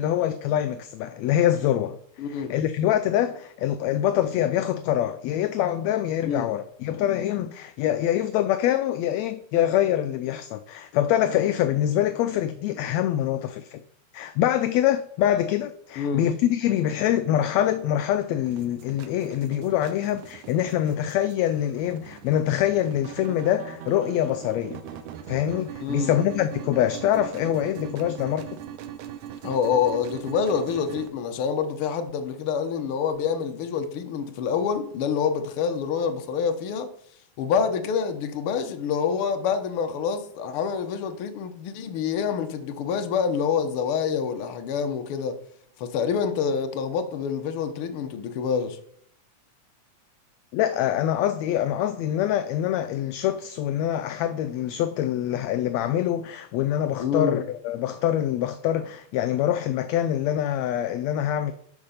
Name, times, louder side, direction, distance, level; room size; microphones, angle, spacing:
voice 1, 0.0-13.8 14.1-24.8 25.3-28.5 50.5-61.5, left 11 dB, 80° left, 1.7 m, -25 dB
voice 2, 2.2-2.5 6.2-6.5 16.0-16.2 25.8-26.1 29.4-36.9 37.4-45.4 45.8-48.8 57.0-57.4, left 6 dB, 60° left, 1.6 m, -27 dB
sound 1, 18.5-31.1, right 9 dB, 85° right, 2.3 m, -40 dB
12.0 x 4.8 x 5.6 m
omnidirectional pair, 3.4 m